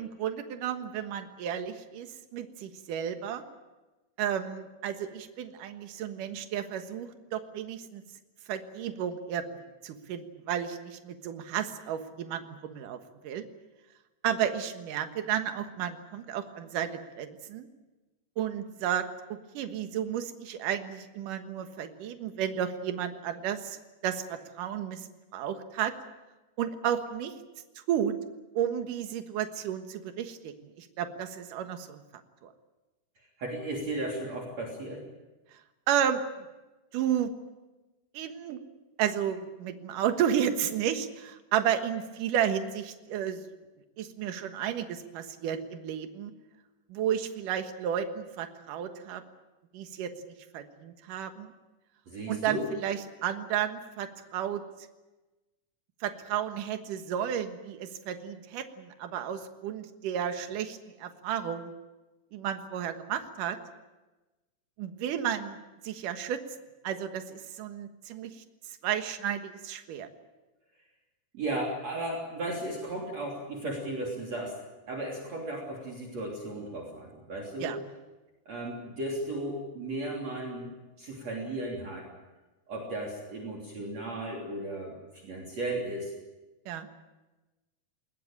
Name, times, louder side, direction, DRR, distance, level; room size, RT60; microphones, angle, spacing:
voice 1, 0.0-2.1 2.3-3.4 4.2-8.0 8.5-9.4 9.8-13.0 13.2-13.4 14.2-17.7 18.4-23.8 24.0-25.1 25.3-25.9 26.6-27.3 27.9-28.1 28.5-32.0 32.4-32.5 35.9-36.2 36.9-37.3 38.1-38.6 39.0-43.5 44.0-46.3 46.9-49.2 49.7-51.5 52.3-54.6 56.0-61.7 62.3-63.6 64.8-65.6 65.8-66.4 66.8-68.3 68.8-70.1 77.6-77.8 86.7-86.9, right 9 dB, 65° right, 7 dB, 2.7 m, -32 dB
voice 2, 33.4-35.1 52.1-52.7 71.3-77.7 78.5-80.7 81.0-82.1 82.7-86.1, right 1 dB, 40° right, 1 dB, 4.1 m, -35 dB
21.0 x 20.5 x 9.0 m, 1.1 s
omnidirectional pair, 4.7 m